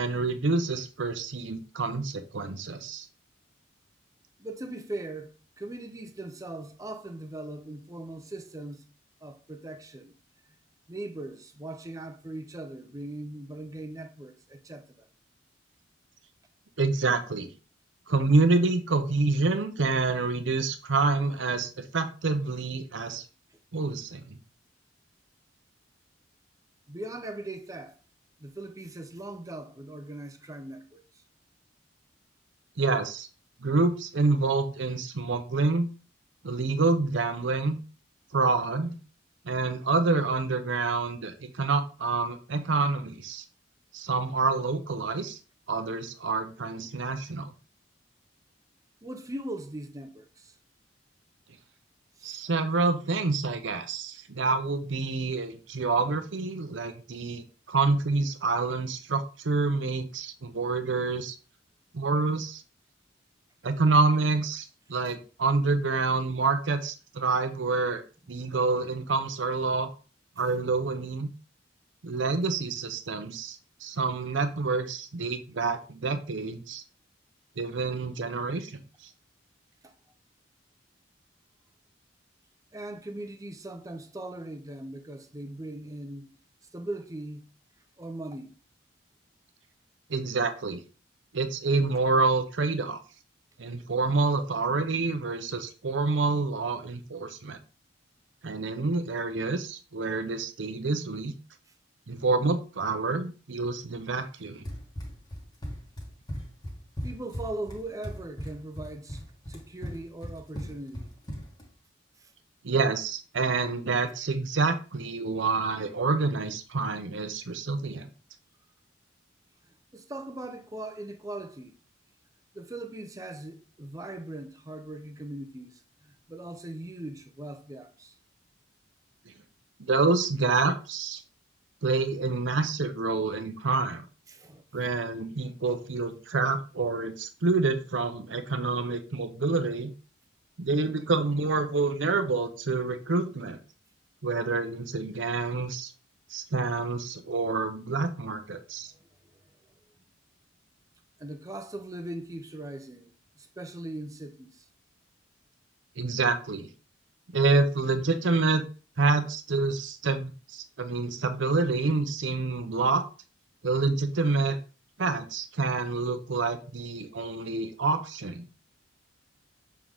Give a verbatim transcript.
and reduces perceived consequences. But to be fair, communities themselves often develop informal systems of protection. Neighbors watching out for each other, bringing barangay networks, et cetera. Exactly. Community cohesion can reduce crime as effectively as policing. Beyond everyday theft, the Philippines has long dealt with organized crime networks. Yes, groups involved in smuggling, illegal gambling, fraud, and other underground econo- um, economies. Some are localized, others are transnational. What fuels these networks? Several things, I guess. That will be geography, like the country's island structure makes borders porous. Economics, like underground markets thrive where legal incomes are low, are low, I mean. Legacy systems, some networks date back decades, even generations. And communities sometimes tolerate them because they bring in stability or money. Exactly. It's a moral trade-off. Informal authority versus formal law enforcement. And in areas where the state is weak, informal power fills the vacuum. People follow whoever can provide s- security or opportunity. Yes, and that's exactly why organized crime is resilient. Let's talk about equa- inequality. The Philippines has vibrant, hardworking communities, but also huge wealth gaps. Those gaps play a massive role in crime. When people feel trapped or excluded from economic mobility, they become more vulnerable to recruitment, whether into gangs, scams, or black markets. And the cost of living keeps rising, especially in cities. Exactly. If legitimate paths to sta- I mean, stability seem blocked, illegitimate paths can look like the only option.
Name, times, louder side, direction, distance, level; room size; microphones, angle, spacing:
voice 1, 0.0-3.1 16.8-17.5 18.1-23.2 23.7-24.4 32.8-33.3 33.6-35.9 36.4-37.8 38.3-39.0 39.4-43.4 43.9-45.4 45.7-47.5 52.2-61.4 61.9-62.6 63.6-68.0 68.3-69.9 70.4-71.3 72.0-76.8 77.6-78.8 90.1-90.8 91.3-93.0 93.6-97.6 98.4-101.3 102.1-104.6 112.6-118.1 129.8-131.2 131.8-134.1 134.7-139.9 140.6-143.6 144.2-145.9 146.3-148.9 156.0-156.7 157.3-158.6 159.0-163.1 163.6-164.6 165.0-168.4, right 3 dB, 80° right, 0.7 m, -27 dB
voice 2, 4.4-5.3 5.6-8.8 9.2-10.1 10.9-15.1 26.9-28.0 28.4-31.0 49.0-50.6 52.2-52.4 68.4-68.5 79.8-79.9 82.7-86.3 86.7-87.5 88.0-88.5 107.0-109.2 109.5-111.1 112.2-112.3 119.9-121.7 122.5-128.2 134.3-134.6 149.0-149.1 151.2-154.6, right 1 dB, 20° right, 0.7 m, -40 dB
Run, 104.6-111.7, equal, 20° left, 1.6 m, -38 dB
7.1 x 3.8 x 3.5 m
head